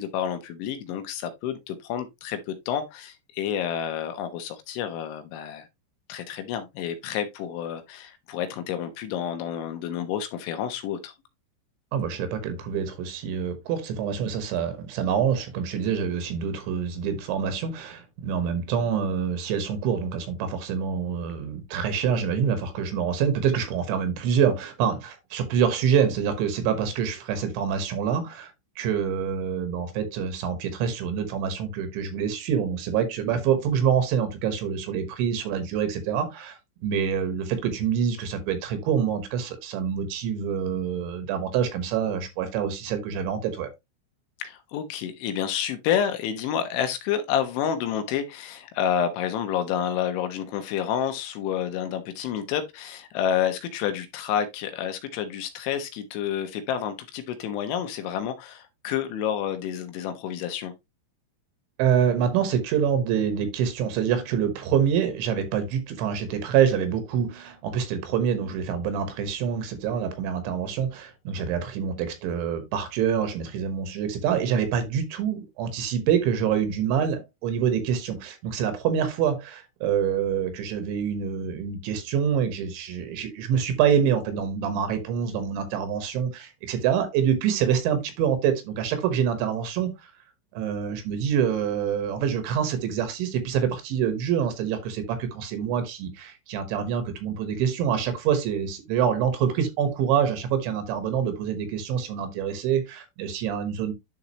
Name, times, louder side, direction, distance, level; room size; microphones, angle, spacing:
voice 1, 0.0-5.7 6.1-11.1 44.4-60.7, left 9 dB, 80° left, 3.0 m, -29 dB
voice 2, 11.9-28.5 28.8-43.7 61.8-90.1 90.5-103.9, right 8 dB, 75° right, 3.3 m, -26 dB
11.0 x 3.9 x 2.9 m
omnidirectional pair, 5.7 m